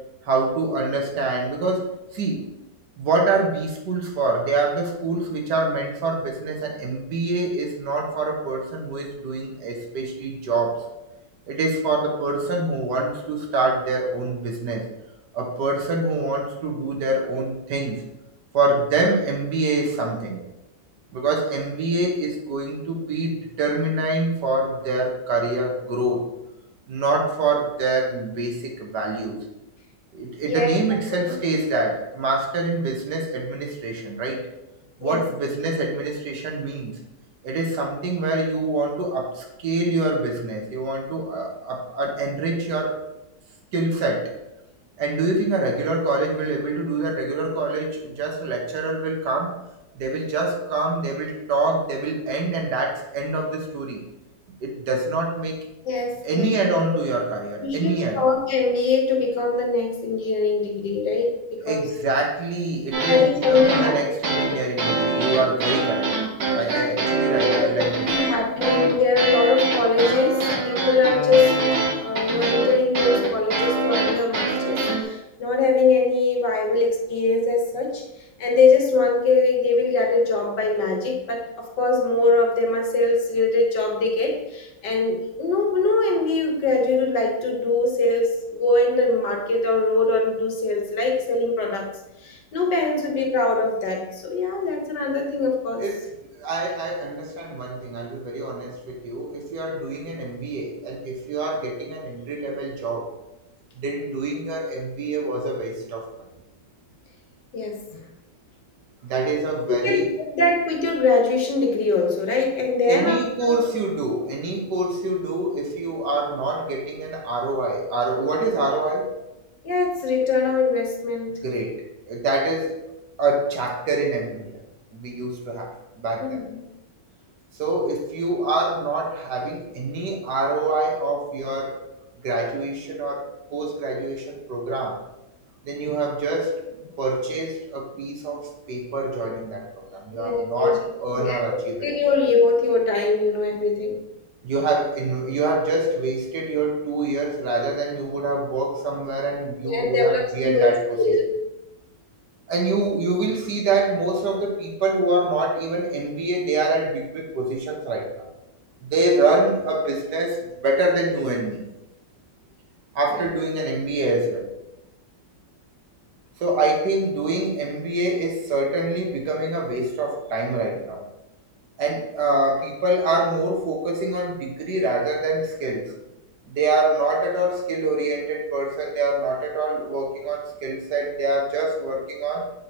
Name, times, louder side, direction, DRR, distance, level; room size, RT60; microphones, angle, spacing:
voice 1, 0.2-2.4 3.0-10.8 11.5-14.8 15.3-18.0 18.5-20.4 21.1-26.2 26.9-29.4 30.1-34.4 35.0-36.9 37.4-43.0 43.7-44.3 45.0-49.6 50.0-54.0 54.6-55.6 56.2-58.3 61.6-63.2 63.5-66.1 66.5-67.9 95.8-96.1 96.4-103.1 103.8-106.1 109.0-110.1 112.9-119.1 121.4-121.7 122.1-122.7 123.2-124.6 124.9-126.4 127.6-131.8 132.2-135.0 135.6-136.6 137.0-141.9 144.4-151.0 152.5-158.3 158.8-161.6 162.9-164.5 166.4-171.0 171.8-175.8 176.5-182.5, right 2 dB, 75° right, 0 dB, 1.7 m, -25 dB
voice 2, 55.8-56.5 57.6-61.3 61.7-61.9 63.1-64.0 64.3-64.6 67.4-71.5 72.0-78.0 78.4-91.9 92.2-95.8 107.5-107.8 109.7-113.6 119.6-121.4 126.2-126.6 140.1-141.4 141.8-144.0 149.6-150.7 151.0-151.3 163.1-163.2, left 3 dB, 80° left, 1 dB, 1.7 m, -22 dB
sound 1, 62.9-75.0, right 3 dB, 90° right, 1.9 m, -24 dB
8.3 x 4.6 x 2.8 m, 0.89 s
omnidirectional pair, 1.9 m